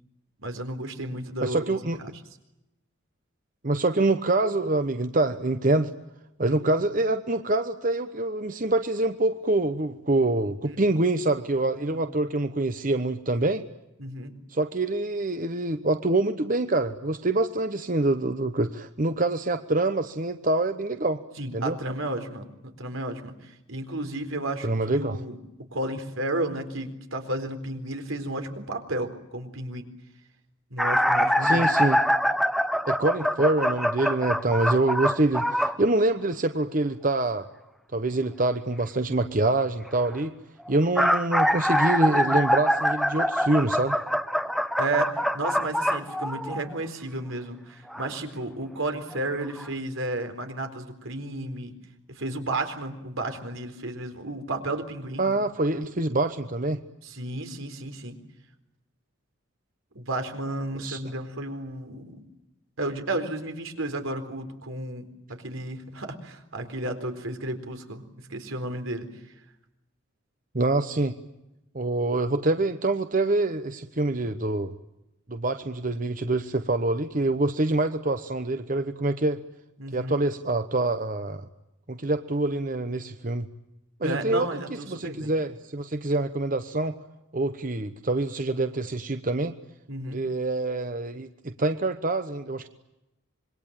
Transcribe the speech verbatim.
mas eu não gostei muito das Mas só que, outras eu- encaixes. mas só que no caso, amigo, tá, eu entendo. Mas no caso, é, no caso até eu, eu me simpatizei um pouco com, com, com o Pinguim, sabe? Que eu- ele é um ator que eu não conhecia muito também. Uhum. Só que ele, ele atuou muito bem, cara. Gostei bastante, assim, do, do, do coisa. No caso, assim, a trama, assim, e tal, é bem legal, Sim, a entendeu? trama é ótima. A trama é ótima. E, inclusive, eu acho Trama é que legal. o, o Colin Farrell, né, que, que tá fazendo o Pinguim, ele fez um ótimo papel como Pinguim. Não acho, não acho Sim, ruim. sim. É Colin Farrell o nome dele, né? Então, mas eu gostei dele. Eu não lembro dele se é porque ele tá. Talvez ele tá ali com bastante maquiagem e tal ali. E eu não, não, não consegui lembrar, assim, ele de outros filmes, sabe? É, nossa, mas assim, ele fica muito irreconhecível mesmo. Mas, tipo, o Colin Farrell, ele fez é, Magnatas do Crime, ele fez o Batman, o Batman ali, ele fez mesmo o papel do Pinguim. Ah, foi ele. Ele fez Batman também? Sim, sim, sim, sim. O Batman, se eu não me Nossa. engano, foi o. É o de, é o de dois mil e vinte e dois agora, com, com aquele, aquele ator que fez Crepúsculo. Esqueci o nome dele. Não, sim. O, eu vou até ver, então eu vou até ver esse filme de- do, do Batman de dois mil e vinte e dois que você falou ali, que eu gostei demais da atuação dele. Eu quero ver como é que é, que é a, atuali- Uhum. a, atua- a- como que ele atua ali ne- nesse filme. Mas eu É, tenho não, outro ele aqui, atua se você super bem. quiser, se você quiser uma recomendação, ou que, que talvez você já deve ter assistido também, Uhum. é, e, e tá em cartaz ainda. Eu acho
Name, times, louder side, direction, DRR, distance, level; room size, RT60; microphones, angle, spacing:
voice 1, 0.4-1.7 2.0-2.1 6.4-6.7 10.6-10.8 11.8-12.1 14.0-14.3 21.4-29.9 30.7-31.7 34.7-34.8 44.8-51.7 52.1-55.3 57.0-58.2 59.9-62.2 62.8-68.0 68.3-69.3 79.8-80.1 84.0-85.3 89.9-90.2, right 2 dB, 85° right, 6 dB, 4.1 m, -33 dB
voice 2, 1.4-2.0 3.6-5.9 6.4-13.6 14.5-21.2 21.5-21.8 24.6-25.2 31.4-32.0 32.9-37.5 37.9-40.3 40.7-44.0 55.2-56.8 60.8-61.0 70.5-71.1 71.7-74.7 75.3-79.4 79.9-81.5 81.9-83.5 84.0-84.5 84.9-87.0 87.3-89.5 90.1-92.7, right 2 dB, 40° right, 9 dB, 1.0 m, -25 dB
risada do galo, 30.8-35.8 40.7-46.8 47.9-48.1 49.1-49.2 49.6-49.7, equal, ahead, 1.0 m, -24 dB
26.5 x 23.0 x 9.0 m, 0.90 s
head